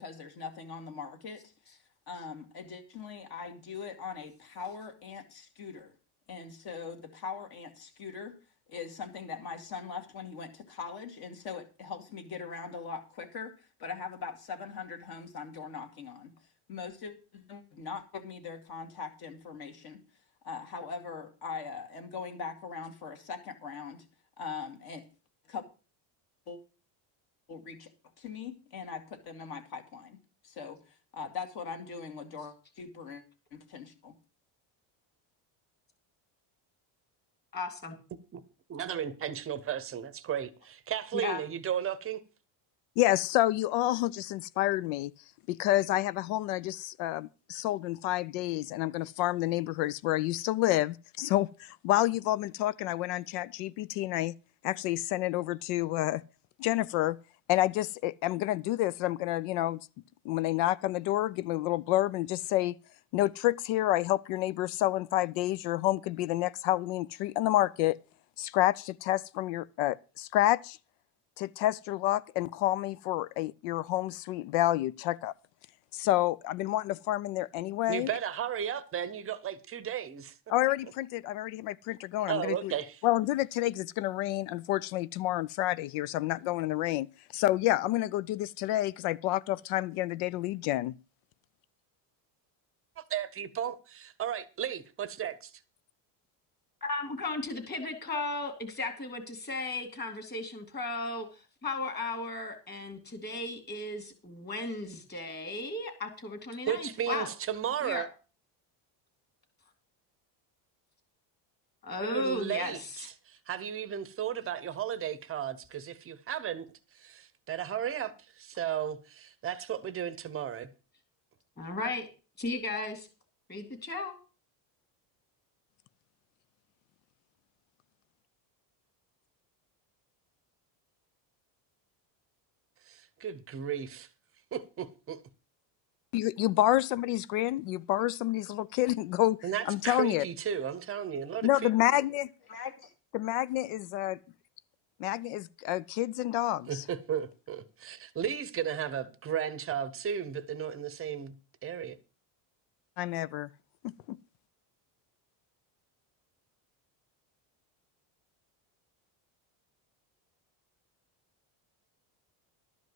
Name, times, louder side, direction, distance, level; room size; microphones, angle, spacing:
voice 1, 0.0-1.8 2.1-5.9 6.3-8.4 8.7-16.3 16.7-20.0 20.4-24.0 24.4-25.1 25.5-25.6 26.5-26.6 27.5-27.9 28.2-30.2 30.4-33.2 33.5-34.1 142.5-142.9, left 5 dB, 50° left, 2.3 m, -41 dB
voice 2, 37.5-38.0 41.1-41.4 96.8-107.3 107.8-108.0 111.8-113.1 121.6-122.1 122.4-123.1 123.5-124.1, left 2 dB, 20° left, 2.6 m, -35 dB
voice 3, 38.7-42.2 77.9-80.3 82.3-83.0 93.0-95.5 106.7-108.1 112.0-116.7 116.9-120.7 132.9-134.1 134.5-135.2 139.4-141.7 146.7-151.4 151.6-152.0, right 9 dB, 25° right, 0.7 m, -34 dB
voice 4, 43.0-45.1 45.5-54.3 54.6-56.2 56.6-57.2 57.5-59.9 60.2-62.8 63.1-68.0 68.4-70.8 71.4-75.3 75.9-78.1 80.5-82.7 83.0-87.1 87.3-90.9 136.1-139.4 139.6-140.2 141.4-142.3 143.1-144.2 145.0-146.8 153.0-153.5 153.8-154.2, left 15 dB, 75° left, 0.6 m, -29 dB
12.5 x 5.2 x 7.8 m
cardioid pair, 160°, 50 cm